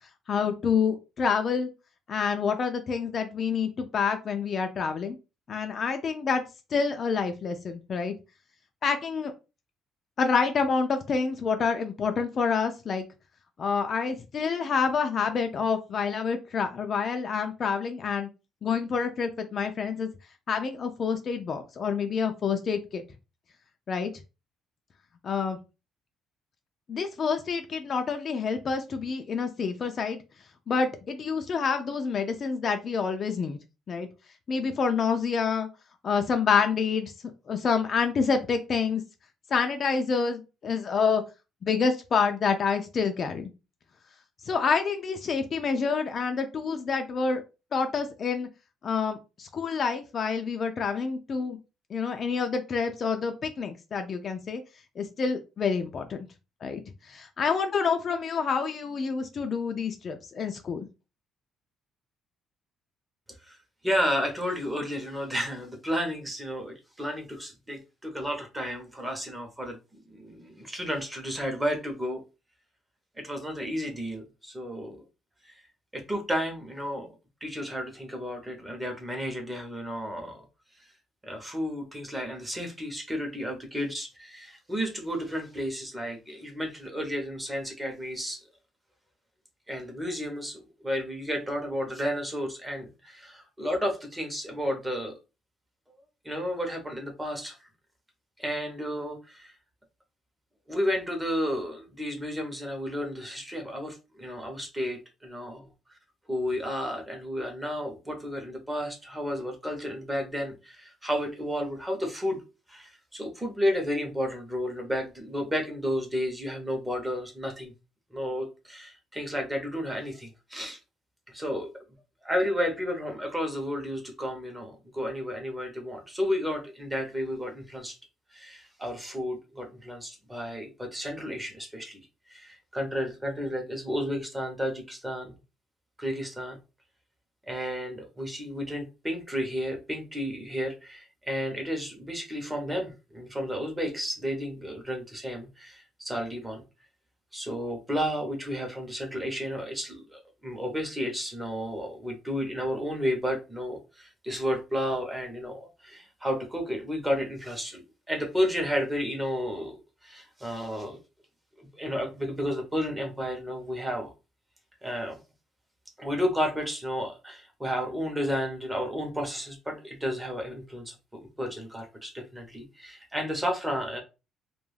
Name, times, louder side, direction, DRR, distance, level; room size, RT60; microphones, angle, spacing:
voice 1, 0.3-1.7 2.1-5.2 5.5-6.4 6.7-8.1 8.8-9.3 10.2-13.0 13.6-18.3 18.6-20.1 20.5-23.0 23.9-24.1 25.2-25.6 26.9-30.2 30.7-33.6 33.9-34.1 34.5-35.7 36.0-37.1 37.5-39.0 39.5-41.2 41.6-43.5 44.5-47.4 47.7-48.5 48.8-51.6 51.9-54.6 55.0-56.3 56.6-56.8 57.1-60.9, left 5 dB, 40° left, 6 dB, 0.3 m, -27 dB
voice 2, 63.8-69.8 70.1-72.2 73.2-75.0 75.4-75.5 75.9-77.1 77.4-80.4 81.2-88.4 89.7-95.2 96.2-97.7 98.4-99.6 100.7-105.7 106.3-112.4 112.7-117.7 118.1-120.8 121.3-121.7 122.2-128.0 128.3-132.0 132.3-135.3 136.0-136.6 137.5-146.6 147.3-157.8 158.1-159.8 160.0-161.0 161.6-164.1 164.8-165.2 166.0-174.0, equal, 10° right, 3 dB, 0.7 m, -32 dB
2.3 x 2.2 x 3.1 m, 0.29 s
cardioid pair, 145°, 0 cm